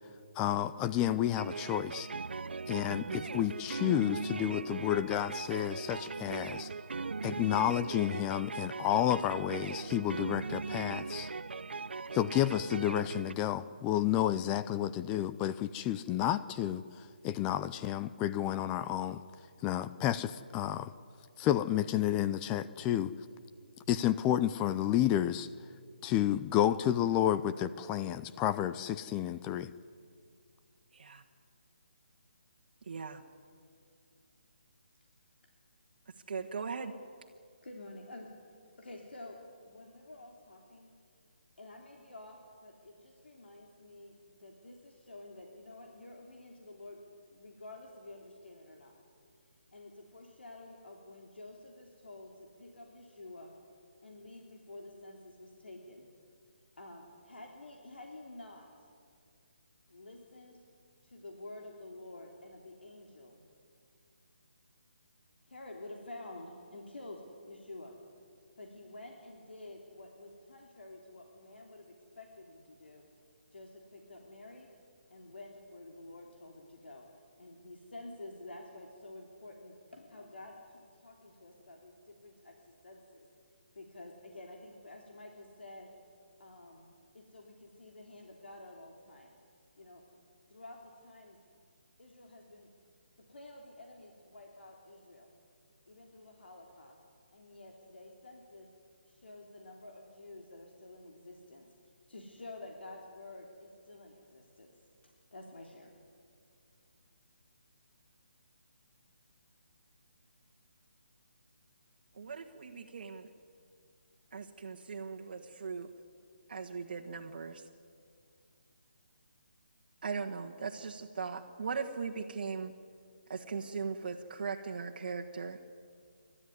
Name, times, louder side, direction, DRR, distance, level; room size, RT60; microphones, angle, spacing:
voice 1, 0.4-2.1 2.7-6.7 7.2-11.3 12.1-19.2 19.6-20.9 21.4-23.1 23.9-25.5 26.0-29.7, left 12 dB, 15° left, 14 dB, 0.5 m, -31 dB
sound 1, 1.4-13.3, right 4 dB, 80° right, 0.6 m, -39 dB
voice 2, 2.9-3.3 30.9-31.2 32.9-33.2 36.3-36.9 112.2-113.3 114.3-115.9 116.5-117.6 120.0-122.7 123.3-125.6, right 5 dB, 60° right, 2 dB, 1.6 m, -39 dB
voice 3, 37.6-38.3 38.8-39.4 39.6-40.9 41.6-44.1 44.4-47.0 47.3-49.0 49.7-53.5 54.0-56.1 56.8-58.7 59.9-60.6 61.0-63.4 65.5-68.0 68.6-73.0 73.5-74.7 75.1-77.0 77.4-83.3 83.7-85.9 86.4-86.9 87.1-89.4 89.8-90.0 90.5-91.4 92.0-92.7 93.2-95.3 95.9-97.0 97.3-98.7 99.1-101.7 102.1-104.7 105.0-105.9, left 2 dB, 80° left, 0 dB, 3.3 m, -50 dB
29.0 x 13.0 x 9.6 m, 2.3 s
hypercardioid pair, 155°, 6 cm